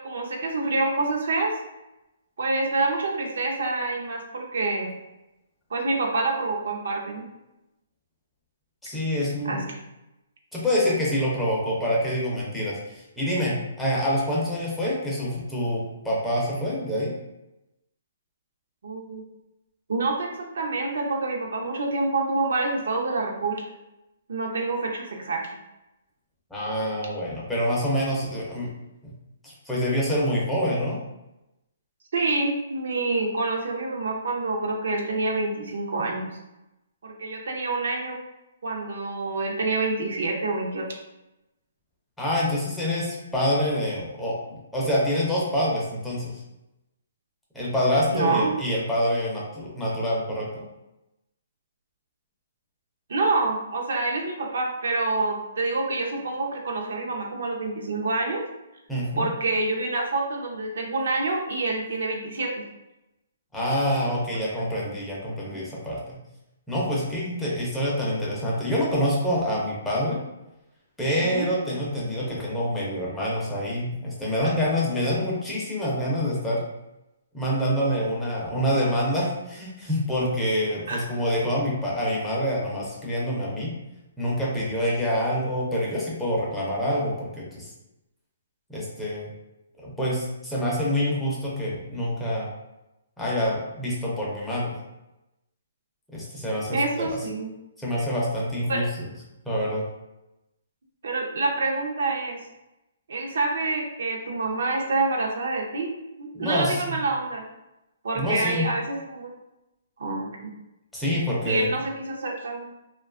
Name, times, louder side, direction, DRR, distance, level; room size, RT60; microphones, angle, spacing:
voice 1, 0.0-1.5 2.4-4.9 5.7-7.3 9.5-9.7 18.8-19.2 19.9-20.3 20.5-23.6 24.3-25.4 32.1-36.3 37.0-38.2 38.6-40.9 48.1-48.5 53.1-58.4 59.2-62.5 71.2-71.5 80.9-81.0 96.7-97.5 98.7-98.8 101.0-102.4 103.1-105.9 106.2-107.4 108.0-109.3 110.0-110.5 111.5-112.7, right 3 dB, 75° right, 0 dB, 0.5 m, -27 dB
voice 2, 8.8-9.6 10.5-17.1 26.5-28.7 29.0-29.1 29.4-31.0 42.2-46.4 47.5-50.6 58.9-59.3 63.5-66.2 66.7-70.2 71.0-76.6 77.3-83.7 84.2-87.7 88.7-89.3 89.8-92.5 93.2-94.8 96.1-97.2 97.8-99.1 99.5-99.8 106.3-107.0 108.2-108.7 110.9-111.7, equal, 5° left, -6 dB, 0.5 m, -26 dB
2.5 x 2.2 x 2.4 m, 0.93 s
hypercardioid pair, 155°, 0 cm